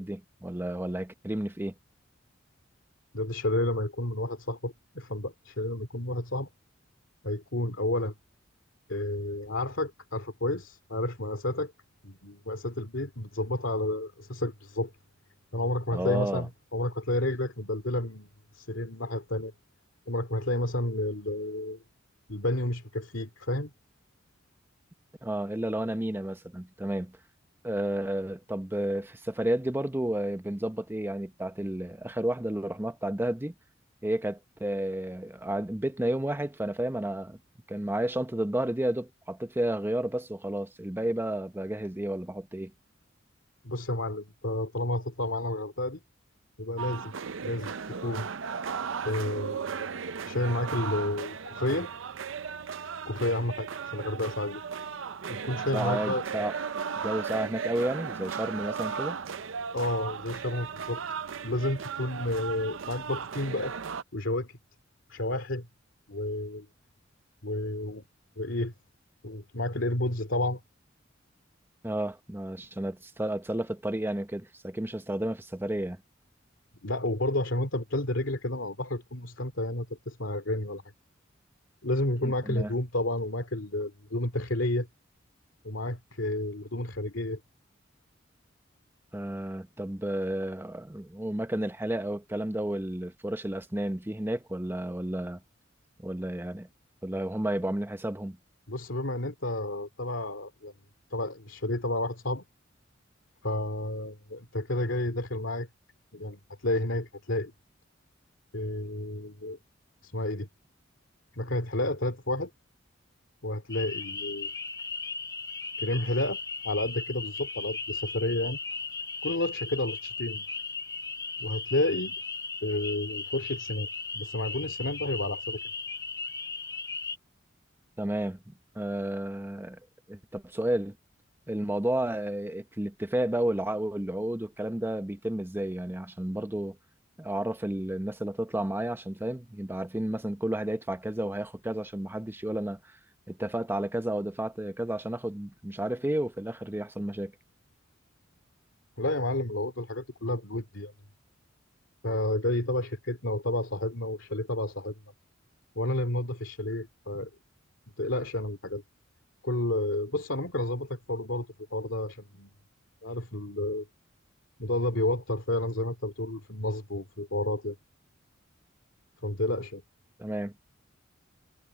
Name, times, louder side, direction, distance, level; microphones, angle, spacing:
voice 1, 0.0-1.7 15.9-16.5 25.2-27.2 27.6-33.5 34.0-37.4 37.7-42.7 55.7-56.5 57.0-59.2 71.8-76.0 82.2-82.7 89.1-95.4 96.0-96.7 97.0-98.4 128.0-129.8 130.1-131.0 131.5-136.8 137.2-143.0 143.3-147.3 170.2-170.5, right 1 dB, 10° right, 0.9 m, -31 dB
voice 2, 3.1-6.5 7.2-8.1 8.9-11.7 12.0-14.9 15.5-19.5 20.1-21.8 22.3-23.7 43.6-46.0 46.6-47.1 47.4-47.7 48.0-48.3 49.0-49.9 50.3-51.9 53.0-54.6 55.3-56.2 59.7-61.0 61.4-64.6 65.1-65.7 66.1-66.7 67.4-68.0 68.4-68.7 69.2-70.6 76.8-80.8 81.8-84.9 85.6-87.4 98.7-100.7 101.1-102.4 103.4-105.7 106.1-107.5 108.5-109.6 110.0-110.5 111.3-112.5 113.4-114.5 115.8-118.6 119.2-120.4 121.4-122.2 122.6-123.9 124.1-125.6 149.0-150.9 152.0-154.9 155.8-157.3 158.0-158.8 159.4-162.5 163.0-163.9 164.6-167.8 169.2-169.8, left 1 dB, 70° left, 2.6 m, -31 dB
sound 1, 46.8-64.0, right 6 dB, 75° right, 0.6 m, -36 dB
sound 2, 113.7-127.2, left 4 dB, 15° left, 0.6 m, -37 dB
head